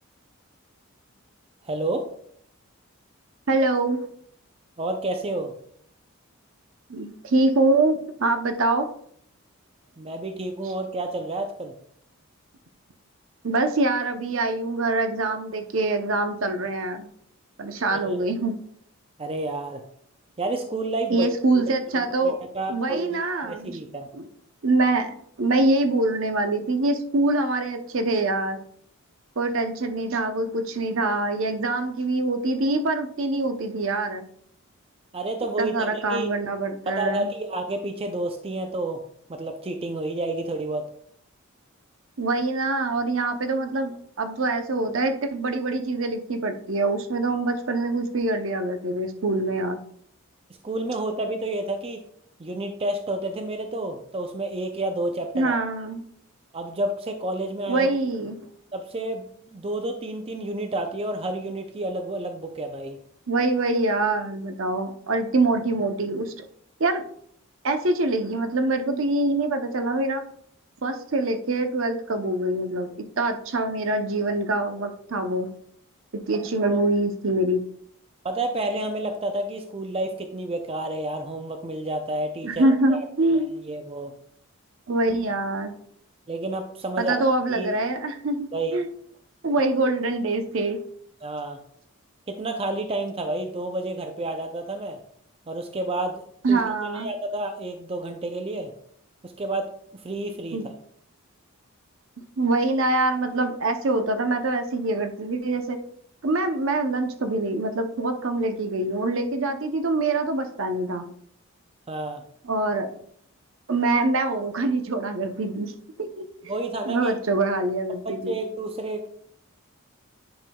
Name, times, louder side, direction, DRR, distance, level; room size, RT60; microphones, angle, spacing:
voice 1, 1.6-2.1 4.8-5.5 10.0-11.7 17.9-18.2 19.2-19.8 20.4-21.3 21.5-21.6 21.9-24.1 35.1-36.3 36.9-39.0 39.3-40.9 50.6-52.0 52.4-55.6 56.5-57.9 58.7-63.0 76.6-76.8 78.2-84.1 86.3-87.1 87.5-87.7 88.5-88.8 91.2-91.6 92.3-95.0 95.5-96.6 96.9-98.7 99.2-100.8 111.9-112.2 116.4-117.1 117.9-119.1, right 2 dB, 25° right, 5 dB, 0.5 m, -30 dB
voice 2, 3.5-4.1 6.9-8.9 13.4-17.1 17.6-18.6 21.1-22.4 22.7-23.8 24.1-24.3 24.6-28.6 29.4-34.3 35.6-37.3 42.2-49.8 55.3-56.0 57.7-58.4 63.3-66.4 66.8-67.0 67.6-70.2 70.8-75.5 76.1-77.6 82.4-83.5 84.9-85.8 87.0-88.9 89.4-90.8 96.4-97.1 100.5-100.7 102.4-105.8 106.2-111.1 112.4-112.9 113.7-115.7 116.0-116.3 116.9-118.3, right 2 dB, 60° right, 7 dB, 0.7 m, -24 dB
10.0 x 5.2 x 2.3 m, 0.64 s
head